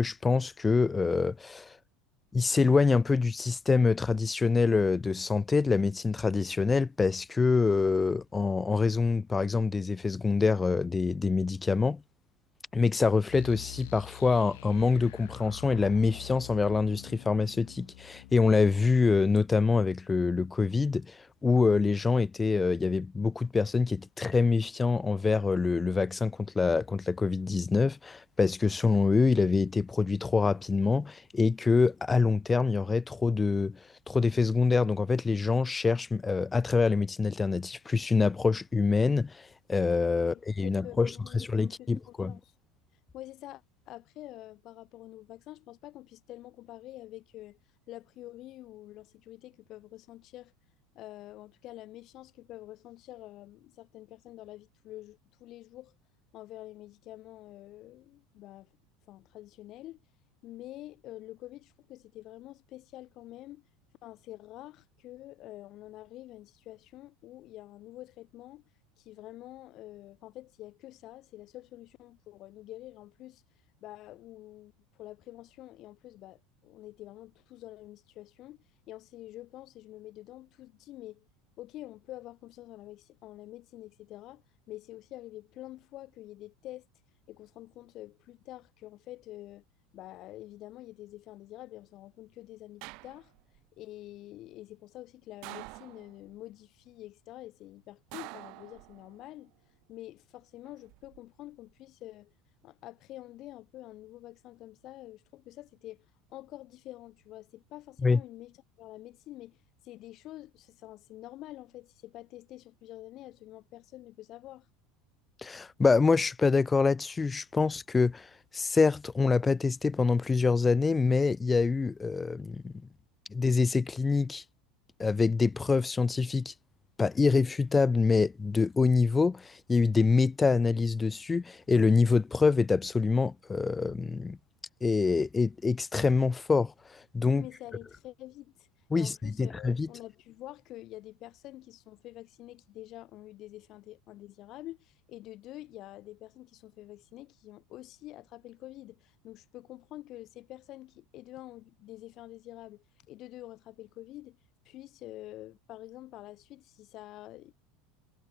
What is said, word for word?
Je pense que, heu, il s'éloigne un peu du système traditionnel, heu, de santé, de la médecine traditionnelle parce que, heu, en en raison, par exemple, des effets secondaires, heu, des des médicaments, mais que ça reflète aussi parfois un un manque de compréhension et de la méfiance envers l'industrie pharmaceutique et on l'a vu, heu, notamment avec le le covid où, heu, les gens étaient, heu, il y avait beaucoup de personnes qui étaient très méfiants envers, heu, le le vaccin contre la contre la covid dix-neuf parce que selon eux, il avait été produit trop rapidement et qu'à long terme, il y aurait trop de trop d'effets secondaires. Donc en fait, les gens cherchent, mmh, heu, à travers les médecines alternatives, plus une approche humaine, heu et une Peut-être, approche centrée heu, sur manque de l'équilibre, quoi. confiance. Ouais, c'est ça. Après, euh, par rapport aux nouveaux vaccins, je pense pas qu'on puisse tellement comparer avec euh, l'a priori ou l'insécurité que peuvent ressentir, euh, ou en tout cas la méfiance que peuvent ressentir euh, certaines personnes dans la vie de tout le jou- tous les jours envers les médicaments euh, bah, enfin, traditionnels. Mais euh, le Covid, je trouve que c'était vraiment spécial quand même. Enfin, c'est rare que euh, on en arrive à une situation où il y a un nouveau traitement qui vraiment, euh, enfin, en fait, il n'y a que ça, c'est la seule solution pour euh, nous guérir en plus, bah, ou pour la prévention, et en plus, bah, on était vraiment tous dans la même situation, et on s'est, je pense, et je me mets dedans, tous dit, mais ok, on peut avoir confiance en la, vac- en la médecine, et cetera, mais c'est aussi arrivé plein de fois qu'il y ait des tests, et qu'on se rende compte euh, plus tard qu'en fait, euh, bah, évidemment, il y a des effets indésirables, et on s'en rend compte que des années plus tard, et, et c'est pour ça aussi que la médecine modifie, et cetera. Et c'est hyper cool, enfin, je veux dire, c'est normal. Mais forcément, je peux comprendre qu'on puisse euh, appréhender un peu un nouveau vaccin comme ça. Euh, Je trouve que ça, c'était encore différent, tu vois. C'est pas forcément Oui. une méfiance envers la médecine, mais c'est des choses, c'est ça- c'est normal en fait. Si c'est pas testé sur plusieurs années, absolument personne ne peut savoir. Bah, moi, je suis pas d'accord là-dessus. Je pense que, certes, on l'a pas testé pendant plusieurs années, mais il y a eu euh, des essais cliniques avec des preuves scientifiques pas irréfutables, mais de haut niveau. Il y a eu des méta-analyses dessus, et le niveau de preuve est absolument euh, est, est extrêmement fort. Oui, Donc, mais c'est allé très vite. Et oui, en ça a plus, été euh, très on vite. a pu voir qu'il y a des personnes qui se sont fait vacciner qui déjà ont eu des effets indé- indésirables. Et de deux, il y a des personnes qui se sont fait vacciner qui ont aussi attrapé le Covid. Donc je peux comprendre que ces personnes qui, et de un, ont eu des effets indésirables, et de deux, ont attrapé le Covid, puissent, euh, par exemple, par la suite, si ça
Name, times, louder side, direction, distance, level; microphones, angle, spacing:
voice 1, 0.0-1.7 2.3-12.0 12.7-33.8 34.1-42.4 108.0-108.2 115.4-118.3 118.5-122.7 123.3-124.4 125.0-126.5 127.0-134.4 134.8-136.7 137.1-137.4 138.9-139.9, left 4 dB, 15° left, 0.4 m, -26 dB
sound 1, 13.3-20.1, left 20 dB, 80° left, 0.9 m, -47 dB
voice 2, 40.6-42.5 43.1-47.6 47.9-50.5 50.9-55.9 56.3-58.7 59.1-60.0 60.4-63.6 64.0-68.6 69.0-73.4 73.8-78.6 78.9-81.2 81.6-86.9 87.3-89.6 89.9-93.3 93.8-99.5 99.9-102.3 102.6-106.0 106.3-114.7 137.2-138.7 138.9-154.4 154.6-157.5, left 15 dB, 45° left, 1.3 m, -47 dB
sound 2, 92.8-93.6 95.4-96.4 98.1-99.3 100.6-101.2, right 27 dB, 60° right, 4.3 m, -47 dB
supercardioid pair, 140°, 0 cm